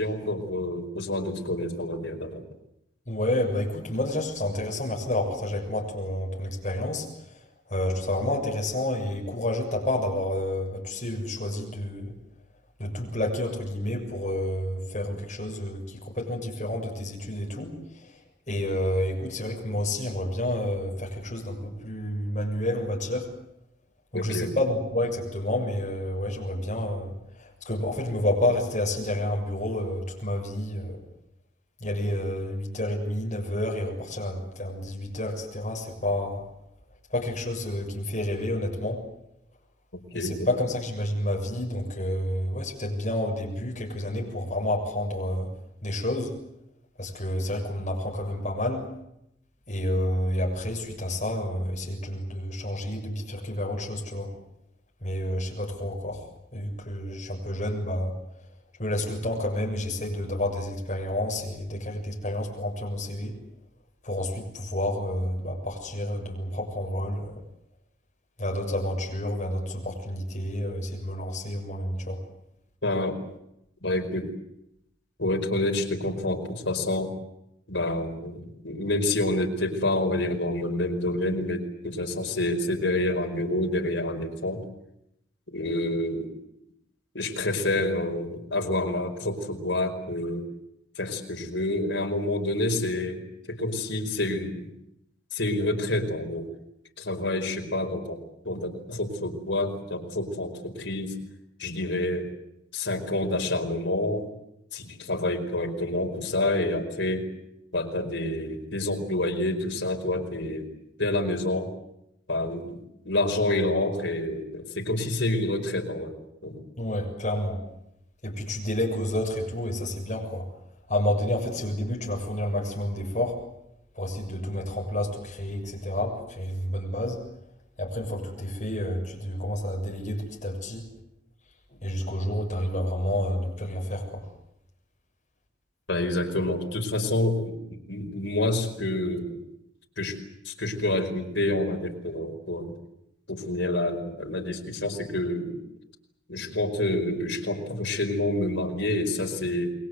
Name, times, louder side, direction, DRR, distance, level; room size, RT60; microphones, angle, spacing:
voice 1, 0.0-2.4 24.1-24.5 40.1-40.5 72.8-73.2 73.8-74.3 75.2-77.2 77.7-84.6 85.5-86.3 87.1-90.4 91.0-93.2 93.5-94.7 95.3-96.5 97.0-98.2 98.4-101.2 101.6-102.3 102.7-104.3 104.7-107.3 107.7-110.7 111.0-111.7 112.3-112.8 113.0-116.6 135.9-139.4 140.0-140.2 140.4-142.7 143.3-145.6 146.3-149.7, left 1 dB, 70° left, 3 dB, 5.0 m, -28 dB
voice 2, 3.1-7.4 7.7-12.2 12.8-18.1 18.5-23.3 24.1-31.0 31.8-36.4 37.1-39.0 40.1-45.5 45.8-46.4 47.0-48.9 49.7-54.3 55.0-58.2 58.8-63.4 64.0-67.4 68.4-72.2 116.8-117.6 118.2-120.5 120.9-123.4 123.9-127.2 127.8-130.9 131.8-134.3, left 1 dB, 40° left, 1 dB, 7.2 m, -29 dB
28.5 x 22.5 x 8.1 m, 0.80 s
head